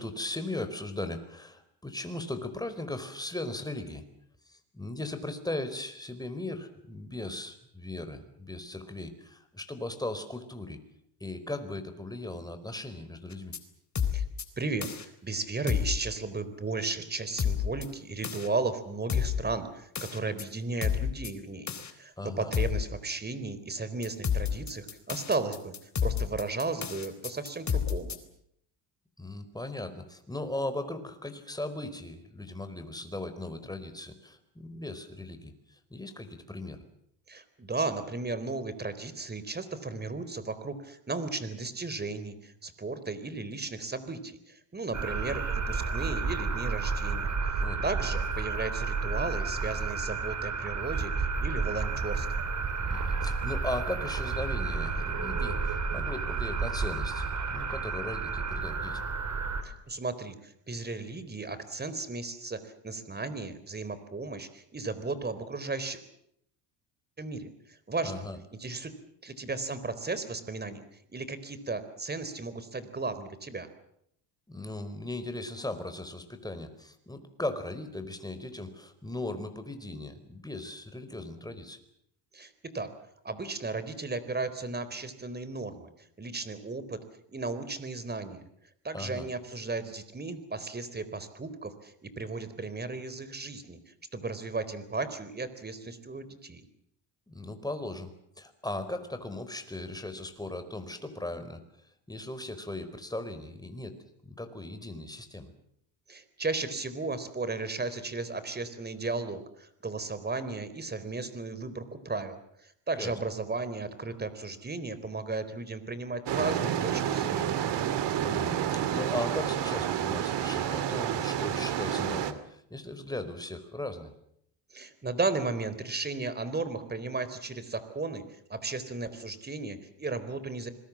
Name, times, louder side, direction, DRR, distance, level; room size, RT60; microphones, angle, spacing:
voice 1, 0.0-4.0 4.5-10.8 11.2-13.5 22.2-22.5 29.2-35.5 35.9-36.8 47.6-47.8 52.9-59.0 68.0-68.4 74.5-81.8 88.9-89.3 97.3-98.1 98.4-101.6 102.1-104.0 104.2-105.5 113.0-113.1 118.2-124.1, left 2 dB, 10° left, 8 dB, 4.7 m, -38 dB
sound 1, 13.3-13.6 14.0-14.4 14.8-15.0 15.7-16.0 17.4-17.9 18.2-18.5 19.1-19.4 20.0-20.4 20.8-21.3 21.7-21.9 22.5-22.8 24.0-28.2, left 8 dB, 35° left, 4.0 m, -29 dB
voice 2, 14.6-14.9 15.2-25.7 26.0-28.2 37.3-52.5 59.6-66.0 67.2-67.5 67.9-68.2 68.5-70.8 71.1-73.7 82.3-83.0 83.2-85.9 86.2-87.0 87.3-88.4 88.8-93.8 94.1-96.6 106.1-117.6 124.7-130.7, right 3 dB, 20° right, 13 dB, 4.0 m, -35 dB
sound 2, 44.9-59.6, right 4 dB, 35° right, 5.1 m, -31 dB
sound 3, 116.3-122.3, right 10 dB, 60° right, 2.5 m, -29 dB
26.5 x 21.5 x 7.5 m, 0.74 s
supercardioid pair, 80°, 47 cm